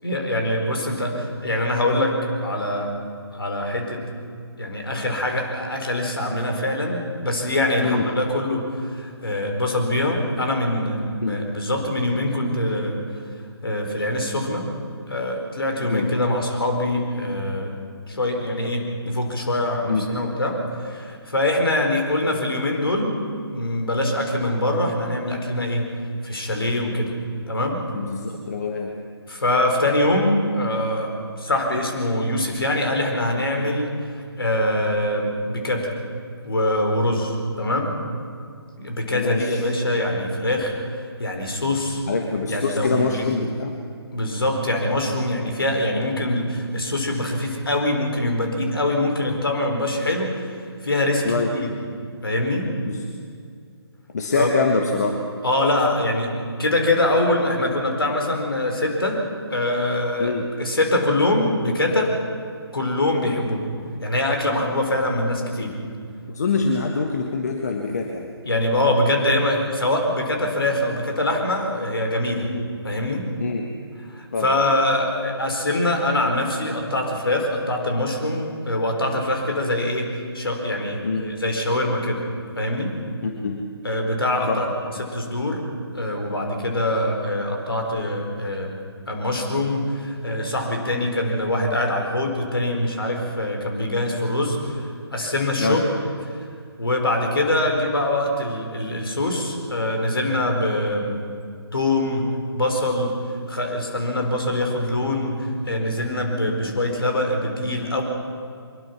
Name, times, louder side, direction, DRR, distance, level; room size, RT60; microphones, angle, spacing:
voice 1, 0.0-2.9 3.3-4.0 4.6-13.0 13.6-14.7 15.1-17.8 18.1-23.1 23.5-25.9 26.2-27.1 27.5-27.8 29.3-35.9 36.4-37.9 38.8-42.0 42.5-43.3 44.1-50.6 50.8-51.3 51.5-51.7 52.2-52.7 54.3-54.5 55.4-56.3 56.6-59.2 59.5-62.2 62.7-63.6 64.0-65.8 68.4-72.5 72.8-73.3 74.1-82.2 82.5-83.0 83.8-84.7 85.0-85.6 85.9-88.8 89.1-95.8 96.8-101.2 101.7-102.3 102.5-103.1 103.5-108.0, left 1 dB, 60° left, 3 dB, 4.7 m, -23 dB
voice 2, 15.8-16.1 19.9-20.1 27.9-28.9 39.1-39.6 42.1-43.8 51.2-51.5 52.9-53.0 54.1-55.2 60.2-60.5 66.3-68.3 72.5-72.7 73.4-73.7 74.3-74.5 81.0-81.4 83.2-83.6 84.5-84.6 95.6-95.9 106.5-106.8, left 4 dB, 40° left, 3 dB, 1.6 m, -25 dB
23.5 x 21.5 x 6.0 m, 2.2 s
figure-of-eight pair, 145°, 14 cm